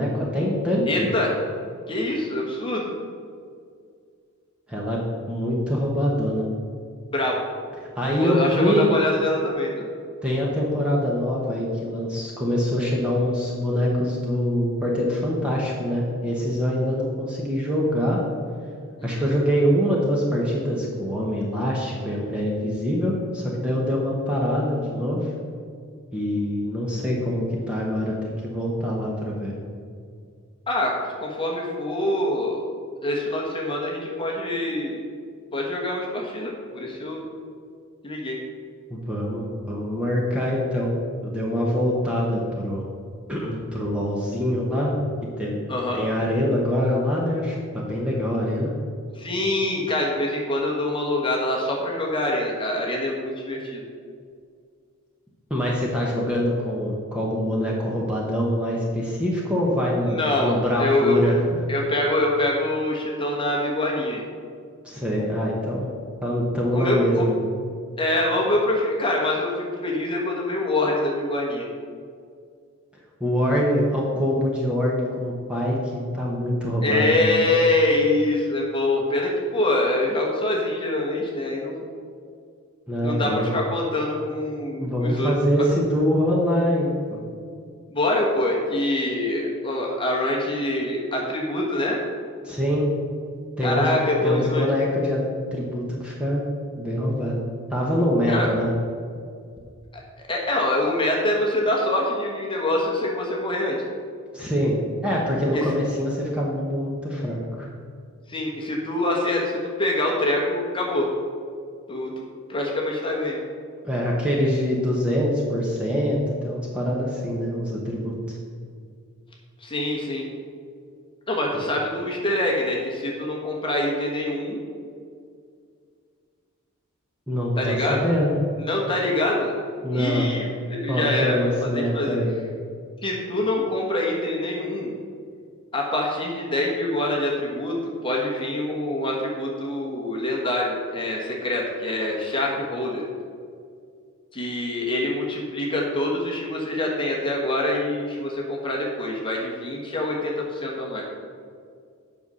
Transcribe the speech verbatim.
Égua, tem tanque? Eita, que isso? Absurdo. Ela é muito roubadona. Brabo. Aí Vou, eu acho que eu vou dar vi, uma olhada nela também, então. tem a temporada nova aí que lanç... começou a chegar uns bonecos do Quarteto Fantástico, né? Esses eu ainda não consegui jogar. Acho que eu Uhum. joguei uma, duas partidas com o Homem Elástico e a Mulher Invisível, só que daí eu dei uma parada de novo e não sei como que tá agora, tem que voltar lá pra ver. Ah, conforme for, esse final de semana a gente pode, pode jogar umas partidas, pô. Por isso eu te liguei. Vamos, vamos marcar então. Eu dei uma voltada pro, pro LOLzinho lá, e te- Aham. tem a arena agora lá, né? Acho que tá bem legal a arena. Sim, cara, de vez em quando eu dou uma logada lá só pra jogar arena, cara. A arena é muito divertido. Mas você tá jogando com, com algum boneco roubadão lá específico ou vai no, no Não, eu, eu, Bravura? eu pego, eu pego o Chitão na bigorninha. Você, ah, então, tam- tamo O na meu, o, mesma. é, o meu preferido, cara, mas eu fico feliz é quando vem o Ward da bigorninha. O Ornn, o combo de Ornn com o Pyke tá muito roubado, né? É isso, é bom. Pena que, pô, eu jogo sozinho geralmente, né? Aí não, não Não, dá pra vamos, ficar contando com vamos os outros. fazer esse duo rolar aí, pô. Bora, pô, que ó, a run de atributo, né? Sim, tem uns, Caraca, é tem bom uns demais. bonecos de atributo que fica bem roubado. Tava no meta, Cara, né? é, é, ó, o meta é você dar sorte de vir negócio sem você morrer antes. Sim. É, porque no Porque se, comecinho você fica muito fraco. sim, se tu acerta, se tu pegar o treco, acabou. Tu, tu praticamente tá ganho. É, aqueles de duzentos por cento, tem umas paradas assim, né? Uns atributos. Sim, sim. Não, mas tu sabe do easter egg, né? Que se tu não comprar item nenhum, Não tá tô ligado? sabendo. Não tá ligado? Não. E Qual já que era, é vou esse fazer de meta fazer. aí? Se tu não compra item nenhum, a partir de dez bigorna de atributo, pode vir um atributo lendário, é, secreto, que é Shard Holder, que ele multiplica todos os que você já tem até agora e se você comprar depois, vai de vinte a oitenta por cento a mais.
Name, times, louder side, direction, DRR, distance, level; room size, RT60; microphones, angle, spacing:
voice 1, 0.0-1.1 4.7-5.0 5.3-6.5 8.0-8.9 10.2-18.2 19.0-25.3 26.1-29.5 38.9-40.9 41.2-42.9 43.3-44.9 45.4-45.6 45.9-48.7 55.5-61.6 64.8-65.9 66.2-67.4 73.2-77.5 82.9-83.6 84.8-87.2 92.4-92.9 93.6-94.0 94.2-95.2 95.5-96.4 96.8-98.7 104.3-107.7 113.8-118.4 121.5-121.6 127.3-128.4 129.8-130.3 130.9-132.3, equal, 5° right, -4 dB, 1.1 m, -24 dB
voice 2, 0.9-1.3 1.9-2.9 7.1-7.4 8.2-9.9 19.0-19.3 30.7-32.6 33.0-35.0 35.5-37.2 38.0-38.4 45.7-46.0 49.2-53.8 60.0-60.5 60.8-61.2 61.7-64.2 66.7-67.3 68.0-71.7 76.8-81.8 83.0-85.3 87.9-92.0 93.6-94.7 98.3-98.5 99.9-100.0 100.3-103.8 105.5-105.6 108.3-111.1 111.9-112.2 112.5-113.4 119.6-120.2 121.3-124.6 127.6-128.0 128.6-129.5 129.9-132.2 133.0-134.9 135.7-143.0 144.3-151.0, left 1 dB, 20° left, -1 dB, 1.3 m, -25 dB
8.1 x 5.5 x 6.3 m, 2.2 s
head